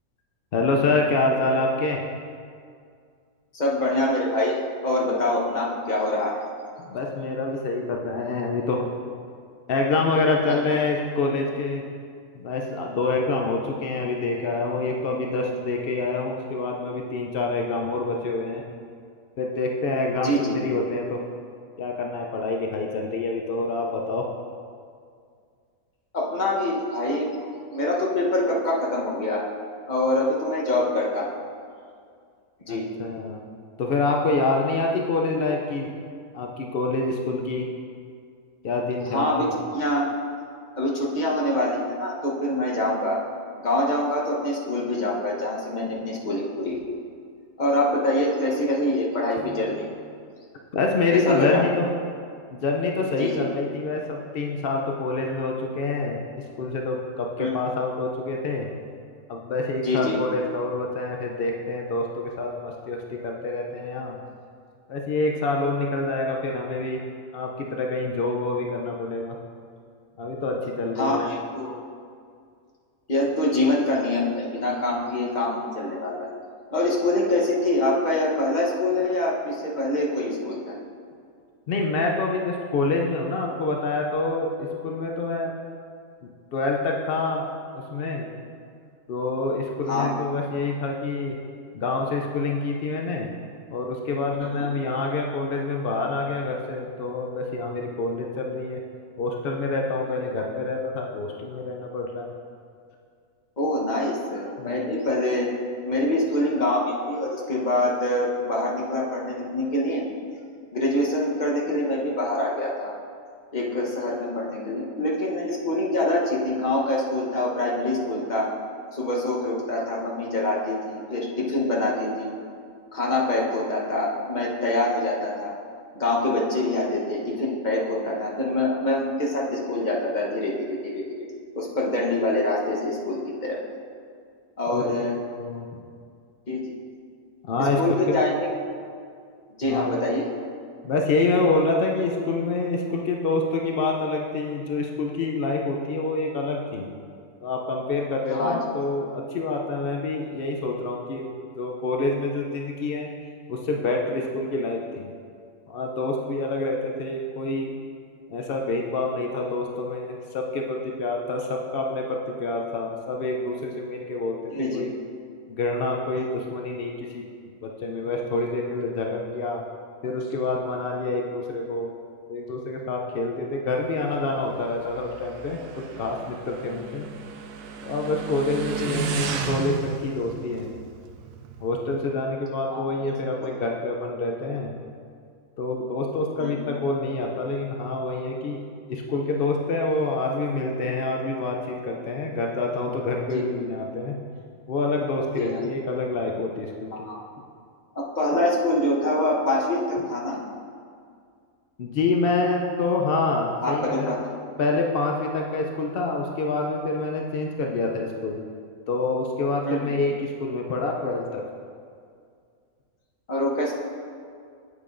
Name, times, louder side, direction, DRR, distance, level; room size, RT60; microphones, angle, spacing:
voice 1, 0.5-2.0 6.8-8.9 9.7-11.8 12.4-18.6 19.4-21.2 21.8-24.3 32.7-33.4 33.8-35.9 36.3-37.7 38.6-39.5 49.4-49.6 50.7-51.9 52.5-56.2 56.6-58.7 59.3-64.1 64.9-67.0 67.3-69.4 70.2-71.4 81.7-85.5 86.2-87.5 87.9-88.3 89.1-91.4 91.7-93.3 93.7-98.8 99.2-102.3 134.7-135.1 135.4-135.8 137.5-138.2 139.6-139.9 140.8-146.9 147.4-153.1 153.5-155.1 155.7-157.7 158.3-164.9 165.5-167.3 167.6-169.6 170.0-172.0 172.3-177.1 177.8-180.7 181.6-184.7 185.6-188.6 188.9-194.2 194.7-197.1 201.8-204.1 204.6-208.4 208.9-211.4, left 3 dB, 75° left, 1 dB, 0.5 m, -27 dB
voice 2, 3.5-4.6 4.8-6.4 10.5-10.6 20.2-20.6 26.1-29.4 29.9-31.4 32.7-32.9 39.1-39.5 39.7-40.1 40.8-43.2 43.6-46.8 47.6-49.9 51.1-51.7 53.2-53.4 57.4-57.5 59.8-60.2 71.0-71.7 73.1-76.3 76.7-80.8 89.9-90.1 94.4-94.7 103.6-105.5 105.8-110.0 110.7-112.9 113.5-118.5 118.9-122.3 122.9-125.5 125.9-131.0 131.5-133.6 134.6-135.1 136.5-136.6 137.8-138.5 139.6-140.2 148.3-148.6 164.5-164.9 178.8-178.9 182.7-182.8 183.4-183.6 186.4-186.7 193.3-193.6 195.4-195.6 196.9-197.2 198.1-200.4 203.6-204.1 209.7-209.9 213.3-213.7, left 1 dB, 35° left, -4 dB, 1.0 m, -25 dB
Motorcycle, 173.7-182.0, right 7 dB, 80° right, 1.1 m, -34 dB
8.6 x 8.2 x 2.5 m, 2.2 s
omnidirectional pair, 1.6 m